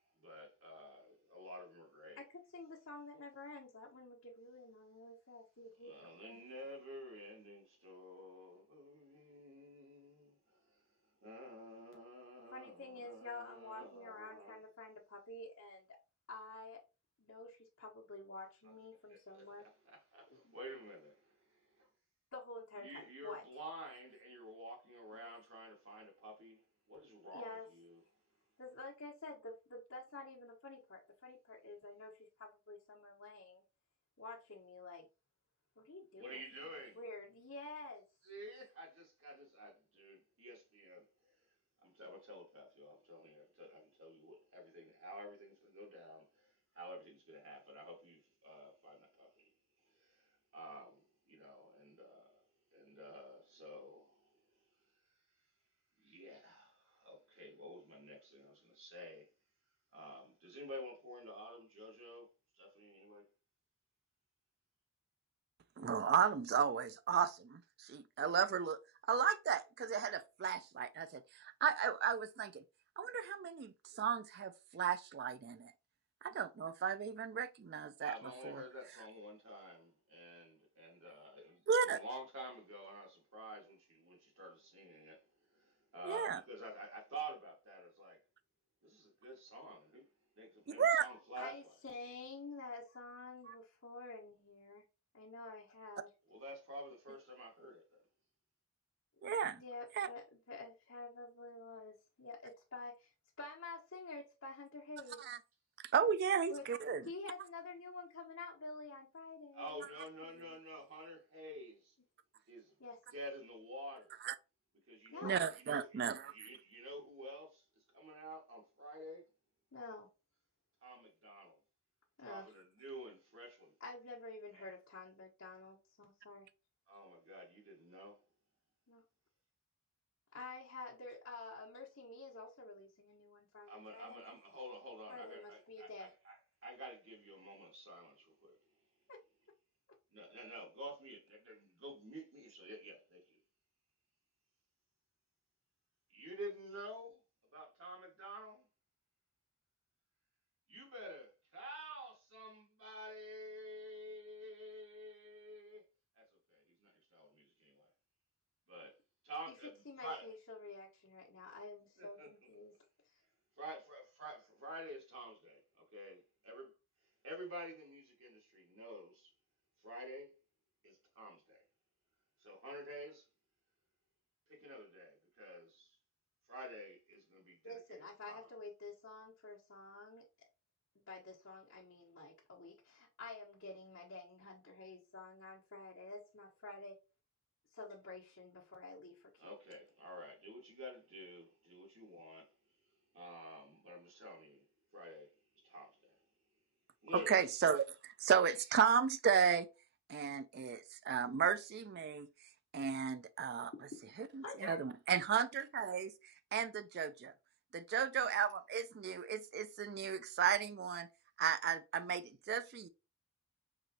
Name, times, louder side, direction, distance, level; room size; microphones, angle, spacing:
voice 1, 0.2-2.2 5.8-10.8 11.2-14.6 19.1-19.4 20.1-21.9 22.8-28.0 36.2-37.0 38.3-41.1 41.8-49.5 50.0-52.4 52.7-54.3 56.0-59.3 59.9-62.3 62.6-63.2 78.0-88.2 88.8-90.1 90.4-91.7 96.3-98.0 106.5-106.7 109.5-111.9 112.5-112.7 113.1-114.2 114.9-117.6 117.9-119.3 120.8-121.6 122.2-123.7 124.5-124.7 126.9-128.2 133.7-136.4 136.6-138.6 140.1-143.4 146.1-147.2 147.5-148.7 150.7-155.8 156.2-156.3 156.5-157.9 158.7-159.0 159.2-160.3 162.0-162.3 163.6-166.7 167.2-169.3 169.8-170.3 170.8-171.6 172.4-173.2 174.5-176.0 176.5-178.5 189.4-192.5 193.1-194.6 194.9-195.4 195.6-196.2 197.0-197.5, equal, 80° right, 1.9 m, -51 dB
voice 2, 2.5-6.4 12.5-15.8 16.3-16.8 17.2-19.7 20.3-20.6 22.3-23.4 25.2-25.3 27.3-27.7 28.6-33.6 34.2-35.1 35.8-36.7 36.9-38.0 91.4-94.8 95.1-96.1 97.1-97.2 99.2-103.1 103.4-105.2 106.5-106.7 107.0-109.8 110.2-110.6 112.8-113.0 115.1-115.4 119.7-120.1 122.2-122.5 123.8-126.5 128.9-129.0 130.3-134.2 135.1-136.1 139.1-139.2 159.5-159.6 159.8-162.7 177.6-180.2 181.1-187.0 187.7-189.3 204.4-204.8, left 3 dB, 85° left, 1.1 m, -50 dB
voice 3, 65.8-68.8 69.1-71.2 71.6-72.6 73.0-75.7 76.2-78.1 78.4-78.6 81.7-82.0 86.0-86.4 90.8-91.0 93.5-93.6 99.2-99.6 100.0-100.1 105.3-105.4 105.9-107.0 114.2-114.3 115.2-116.3 197.3-199.7 200.1-202.3 202.7-203.7 204.4-206.1 206.5-207.3 207.7-211.1 211.4-212.9, right 7 dB, 50° right, 0.3 m, -34 dB
4.8 x 3.0 x 2.7 m
head